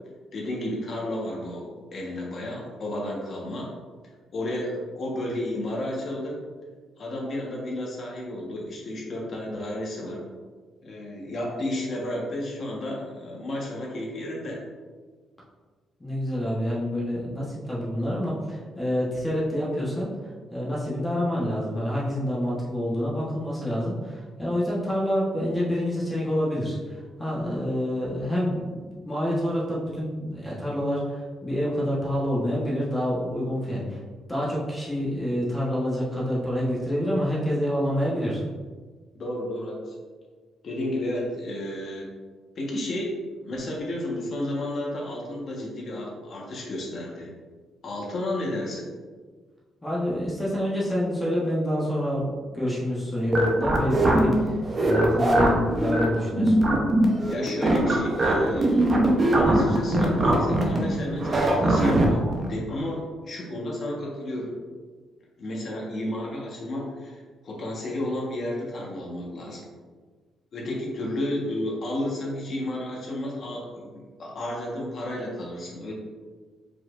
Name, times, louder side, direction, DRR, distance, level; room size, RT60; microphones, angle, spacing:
voice 1, 0.3-3.7 4.3-6.4 7.0-10.2 10.8-14.6 39.1-39.9 40.6-42.1 42.5-43.1 43.4-47.3 47.8-48.9 57.3-58.8 59.2-64.5 65.4-69.7 70.5-75.9, left 1 dB, 55° left, -2 dB, 1.3 m, -32 dB
voice 2, 16.0-34.0 34.3-38.4 49.8-52.3 52.5-56.6, equal, 15° left, -6 dB, 1.1 m, -27 dB
sound 1, 53.2-62.5, right 1 dB, 35° right, 0.8 m, -22 dB
5.0 x 4.2 x 2.5 m, 1.4 s
cardioid pair, 90°, 0 cm